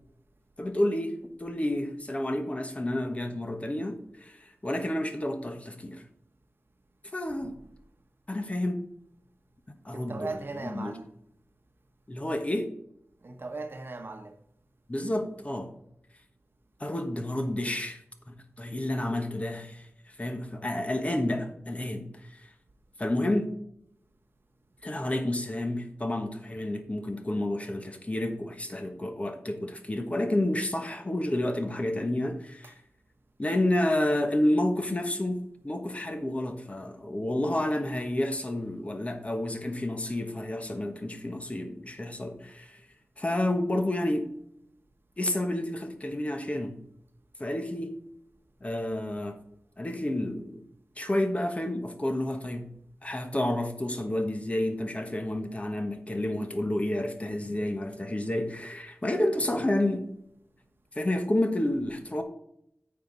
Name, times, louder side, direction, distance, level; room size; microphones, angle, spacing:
voice 1, 0.6-6.0 7.1-7.6 8.3-8.8 9.8-10.3 10.6-10.9 12.1-12.7 14.9-15.7 16.8-18.0 18.3-19.9 20.2-22.5 23.0-23.5 24.8-32.7 33.4-35.4 35.6-42.8 43.2-44.3 45.2-46.8 47.4-47.9 48.6-49.4 49.8-50.6 51.0-52.7 53.0-60.0 60.9-62.2, left 1 dB, 30° left, 1.2 m, -30 dB
voice 2, 9.9-11.1 13.2-14.3 32.6-32.7, right 3 dB, 55° right, 1.0 m, -38 dB
9.2 x 5.8 x 4.0 m
wide cardioid pair, 70°, 5 cm